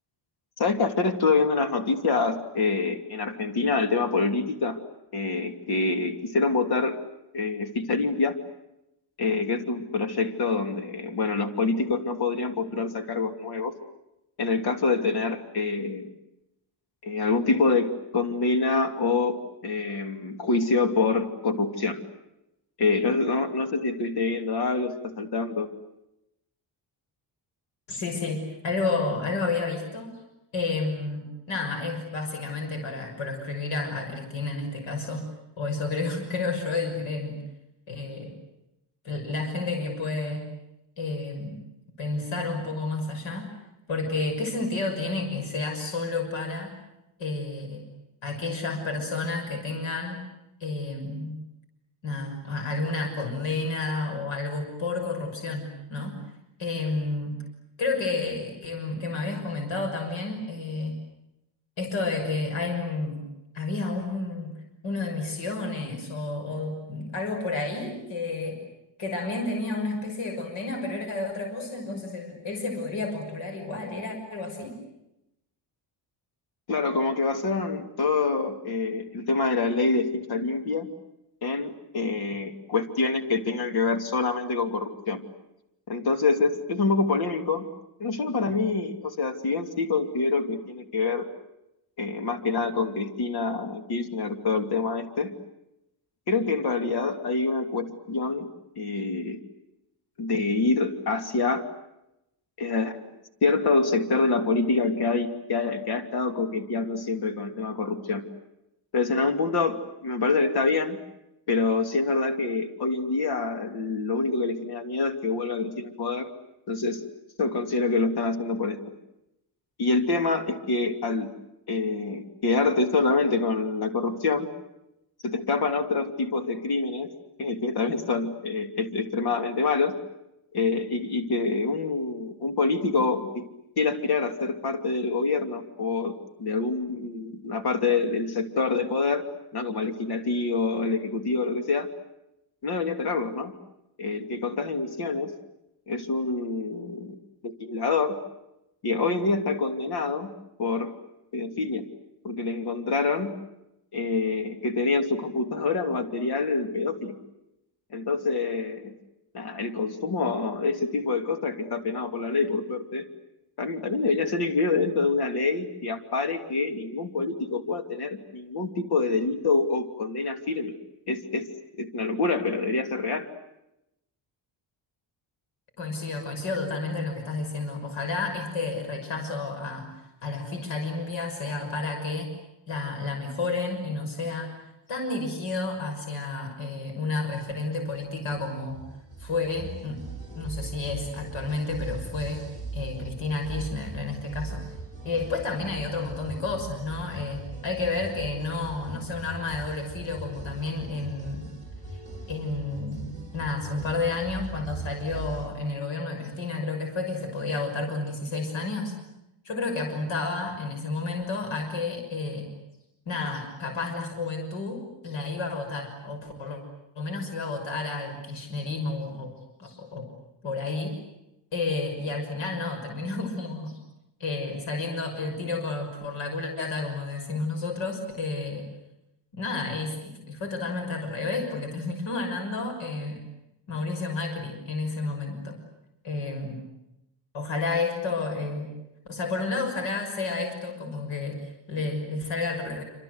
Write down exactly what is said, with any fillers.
Sabés que ayer estuve viendo unas noticias eh, en Argentina del tema política, eh, que quisieron votar eh, ficha limpia, eh, que es un proyecto donde, bueno, los políticos no podrían postularse a cargos nuevos en el caso de tener eh, eh, algún tipo de condena o eh, juicio por corrupción. Eh, no, no- no sé si estuviste viendo algo, si estás al tanto. Sí, sí, algo, algo había visto. Eh, nada, es básicamente para proscribir a, a Cristina en este caso, o eso creo, creo yo, y creen eh, la gente que puede eh, pensar un poco más allá, porque ¿qué sentido tiene que sea solo para eh, aquellas personas que tengan eh, nada, a- alguna condena o algo por corrupción, ¿no? Em, creo que, que- que me habías comentado también eh, esto de que hay un- había un, uno de Misiones o, o algo por ahí que, que también tenía una especie de condena, pero era de otra cosa, entonces él, él se podría postular igual, era algo así. Claro, como que basaron todo eh, el tema de la ley de ficha limpia en eh, cuestiones que tengan que ver solamente con corrupción. Entonces es, es un poco polémico, pero yo para mí, o sea, si bien sí considero que tiene que ver eh, más que nada con Cristina Kirchner, todo el tema este, creo que en realidad hay una cuestión eh, de ir hacia eh, cierto sector de la política que, hay, que, ha, que ha estado coqueteando siempre con el tema de corrupción. Entonces, en algún punto me parece que está bien, pero sí es verdad que hoy en día lo único que le genera miedo es que vuelva Cristina al poder. Entonces, yo considero que lo están haciendo por esto. Y el tema es que al eh, quedarte solamente con la corrupción, se te escapan otros tipos de crímenes eh, que también son eh, ex- extremadamente malos, eh, y, y que un, un político que quiera aspirar a ser parte del gobierno o de alguna parte del, del sector de poder, ¿no? Como el legislativo, el ejecutivo, lo que sea, no debería tenerlos, ¿no? El que contás en Misiones es un legislador y hoy en día está condenado por pedofilia, porque le encontraron eh, que tenía en su computadora material pedófilo. Entonces, nada, el consumo de ese tipo de cosas que está penado por la ley, por suerte, también, también debería ser incluido dentro de una ley que ampare que ningún político pueda tener ningún tipo de delito o condena firme. Es, es, es una locura, pero debería ser real. Coincido, coincido totalmente en lo que estás diciendo. Ojalá este rechazo a, a la ficha limpia sea para que la, la mejoren y no sea tan dirigido hacia eh, una referente política como fue, mm, no sé si es actualmente, pero fue eh, Cristina Kirchner en este caso. Y después también hay otro montón de cosas, ¿no? Eh, hay que ver que no, no sea un arma de doble filo como también en en, nada, hace un par de años, cuando salió en el gobierno de Cristina, creo que fue que se podía votar con dieciséis años. Yo creo que apuntaba en ese momento a que, eh, nada, capaz la juventud la iba a votar, o por lo menos iba a votar al kirchnerismo o, o- o por ahí. Eh, y al final no, terminó como eh, saliendo el tiro por, por la culata, como decimos nosotros. Eh, Nada, y, y fue totalmente al revés, porque terminó ganando eh, Mauricio Macri en ese momento. Eh, Ojalá esto, eh, o sea, por un lado, ojalá sea esto como que le, le salga al revés.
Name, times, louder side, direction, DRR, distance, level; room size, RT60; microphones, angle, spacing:
voice 1, 0.6-4.8 5.1-7.0 7.3-8.4 9.2-13.7 14.4-16.1 17.0-22.0 22.8-25.7 76.7-80.9 81.4-85.2 85.9-87.7 88.0-91.3 92.0-95.3 96.3-98.5 98.8-99.4 100.2-101.6 102.6-103.0 103.4-108.2 108.9-111.0 111.5-116.3 116.7-117.0 117.4-118.8 119.8-121.3 121.7-124.5 125.2-127.1 127.4-129.9 130.5-133.4 133.8-139.2 139.5-141.9 142.6-143.5 144.0-145.3 145.9-147.1 147.4-148.2 148.8-150.3 150.6-150.9 151.3-151.9 152.2-153.3 153.9-157.2 157.9-158.9 159.3-163.0 163.6-170.7 171.1-171.5 171.8-173.3, left 4 dB, 55° left, 7 dB, 2.9 m, -26 dB
voice 2, 27.9-30.1 30.5-35.2 35.6-37.4 37.9-38.3 39.0-40.4 41.0-41.6 42.0-43.5 43.9-46.7 47.2-47.8 48.2-50.2 50.6-51.3 52.0-56.2 56.6-57.4 57.8-61.0 61.8-63.3 63.5-64.5 64.8-68.6 69.0-74.8 175.8-182.3 182.7-184.5 184.9-188.8 189.2-190.0 190.3-192.4 192.7-194.7 195.0-201.5 201.9-202.0 202.3-209.0 209.4-212.5 213.1-216.6 217.0-219.3 219.6-220.1 220.4-221.0 221.5-223.8 224.2-228.7 229.3-233.2 233.7-235.6 236.0-236.6 237.3-238.7 239.1-242.8, left 3 dB, 85° left, 4 dB, 6.2 m, -31 dB
sound 1, 187.8-205.5, right 2 dB, 15° left, 7.5 m, -40 dB
27.0 x 26.5 x 8.1 m, 0.87 s
cardioid pair, 175°, 44 cm